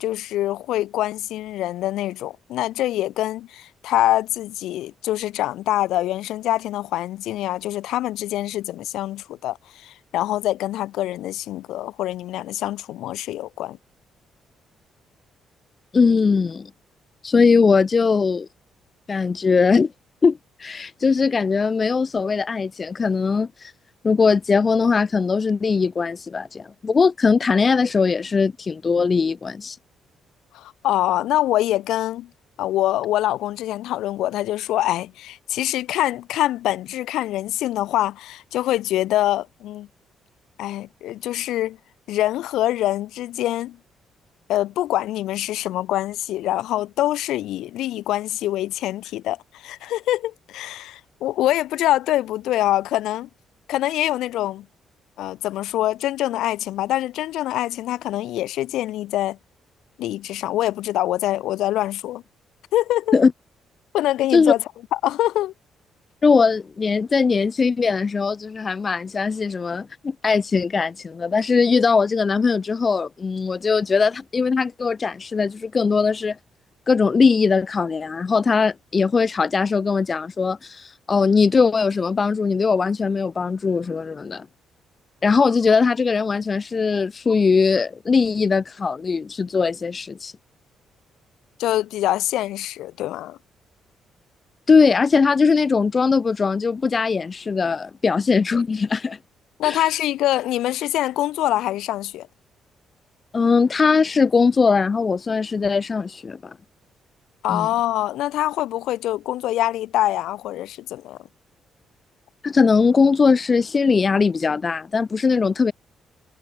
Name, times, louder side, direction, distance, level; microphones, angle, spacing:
voice 1, 0.0-13.8 30.5-32.3 32.6-39.9 40.6-41.8 42.1-43.8 44.5-53.3 53.7-54.7 55.2-59.4 60.0-62.2 62.7-63.2 63.9-64.6 64.9-65.5 91.6-93.4 99.6-102.3 107.4-111.2, left 14 dB, 85° left, 5.0 m, -24 dB
voice 2, 15.9-16.7 17.2-18.5 19.1-19.9 20.2-23.7 24.0-29.8 63.1-63.3 64.3-64.5 66.2-76.4 76.9-84.5 85.2-90.3 94.7-99.2 99.6-99.8 103.3-106.5 107.5-107.7 112.4-115.7, left 5 dB, 35° left, 7.0 m, -20 dB
cardioid pair, 90°, 0 cm